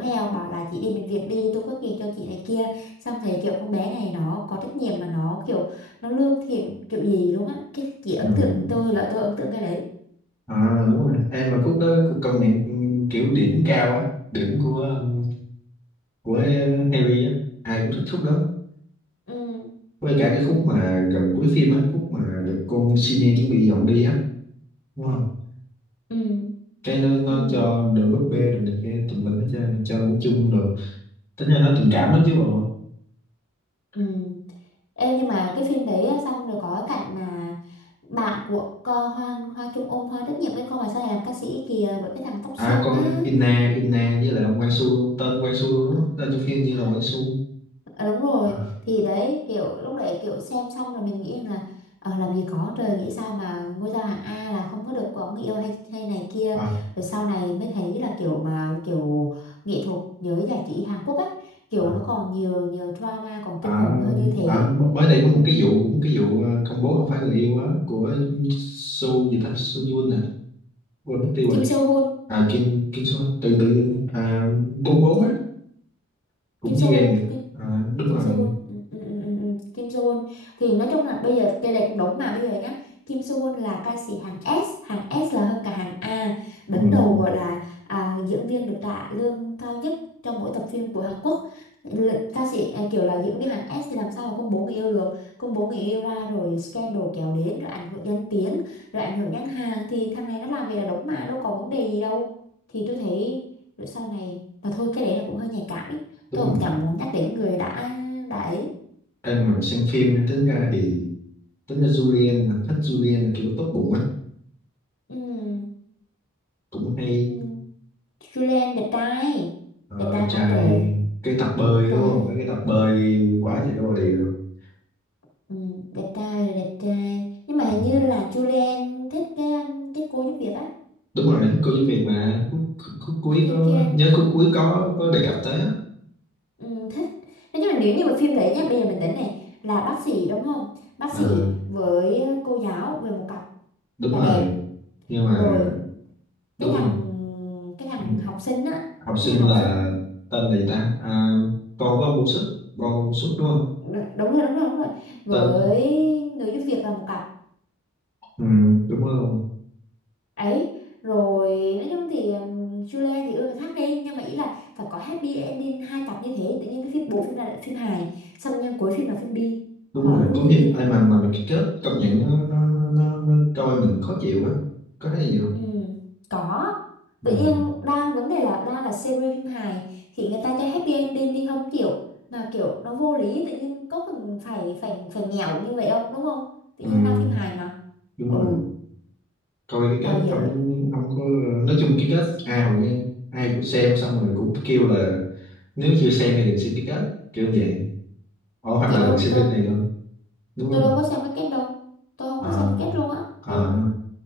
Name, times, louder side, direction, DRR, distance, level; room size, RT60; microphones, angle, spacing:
voice 1, 0.0-9.8 19.3-19.7 26.1-26.5 27.3-27.7 33.9-34.4 35.0-37.6 38.1-43.3 46.0-46.1 48.0-48.6 48.9-51.6 52.0-61.3 61.7-64.7 71.5-72.1 76.6-77.4 78.1-82.7 83.1-90.0 90.2-102.3 102.7-103.4 103.8-106.0 106.3-108.7 115.1-115.7 117.1-117.6 118.2-119.5 120.0-120.9 121.9-122.4 125.5-130.7 133.4-134.0 136.6-137.1 137.5-139.3 139.6-140.7 141.0-141.4 141.7-143.4 144.1-144.4 145.3-145.7 146.6-148.8 149.2-150.0 153.8-157.3 160.4-160.7 161.0-169.6 170.0-170.9 175.5-175.9 176.3-176.8 177.2-182.0 182.3-186.4 186.8-187.8 188.3-188.6 190.0-190.5 198.9-199.5 200.7-201.7 202.2-203.7, left 1 dB, 65° left, -3 dB, 2.1 m, -25 dB
voice 2, 8.2-8.7 10.5-15.3 16.2-17.4 17.6-18.4 20.0-24.2 25.0-25.2 26.8-30.9 31.4-32.6 42.6-47.4 56.5-56.7 61.8-61.9 63.6-70.2 71.0-71.6 72.3-75.4 76.6-77.2 77.5-78.5 86.7-87.1 106.3-106.7 109.2-111.1 111.7-114.0 116.7-117.4 119.9-120.9 121.2-124.3 127.7-127.9 131.1-135.7 141.1-141.5 144.0-144.5 145.1-145.7 146.6-146.9 148.0-148.2 149.1-149.9 150.3-151.5 151.8-152.5 152.7-153.7 155.3-155.6 158.4-159.4 169.9-174.5 175.0-175.5 177.2-177.6 186.8-187.3 188.2-188.6 189.7-193.0 193.3-195.2 195.8-197.0 197.3-197.8 198.6-199.8 200.6-200.9 202.4-202.8 203.5-203.9, left 1 dB, 10° left, -9 dB, 5.0 m, -20 dB
11.5 x 11.5 x 2.6 m, 0.65 s
head